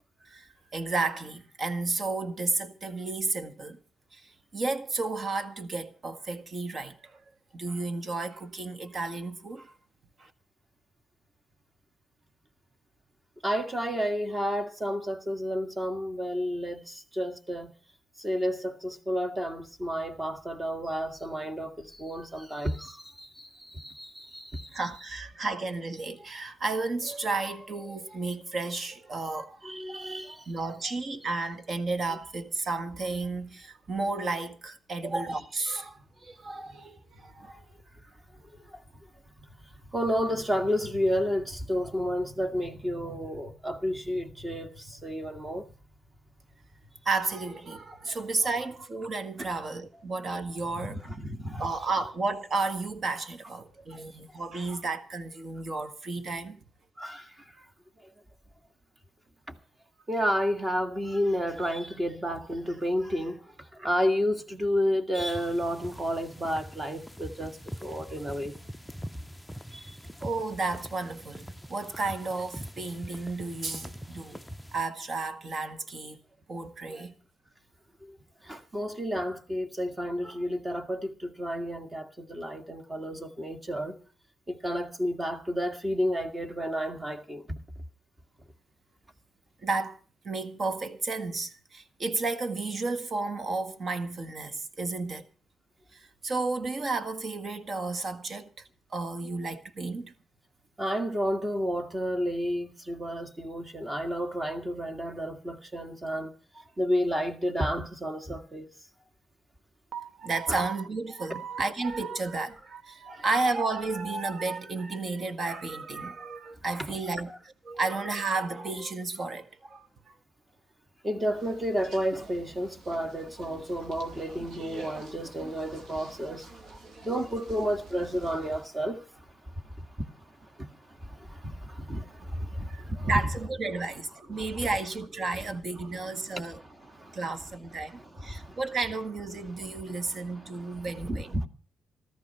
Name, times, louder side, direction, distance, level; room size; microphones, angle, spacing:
voice 1, 0.3-3.8 4.1-7.2 7.5-9.7 10.2-10.3 24.7-29.7 30.5-37.6 47.0-51.0 51.6-56.6 70.2-74.4 74.7-76.2 76.5-77.1 89.6-90.0 90.2-95.2 95.9-100.1 109.9-117.3 117.6-120.1 132.7-136.6 137.1-141.3, right 3 dB, 40° right, 1.7 m, -32 dB
voice 2, 13.4-17.7 18.2-25.0 29.6-30.7 39.9-45.7 48.4-48.5 49.4-49.5 50.7-51.8 54.7-54.8 57.0-57.3 60.1-63.4 63.8-68.5 69.7-70.0 76.9-77.0 78.4-84.0 84.5-87.6 100.8-106.3 106.8-108.7 110.5-110.6 111.3-111.4 113.1-113.2 116.8-117.0 117.3-117.4 121.0-129.0 129.8-129.9 130.6-130.7 131.1-133.2 134.3-134.7 135.4-135.5 135.9-137.5 137.9-138.6 139.5-141.5, equal, 20° right, 1.9 m, -31 dB
sound 1, 65.2-74.8, equal, ahead, 0.6 m, -44 dB
sound 2, 121.3-128.7, right 2 dB, 55° right, 2.5 m, -48 dB
14.0 x 13.0 x 5.6 m
cardioid pair, 90°, 0 cm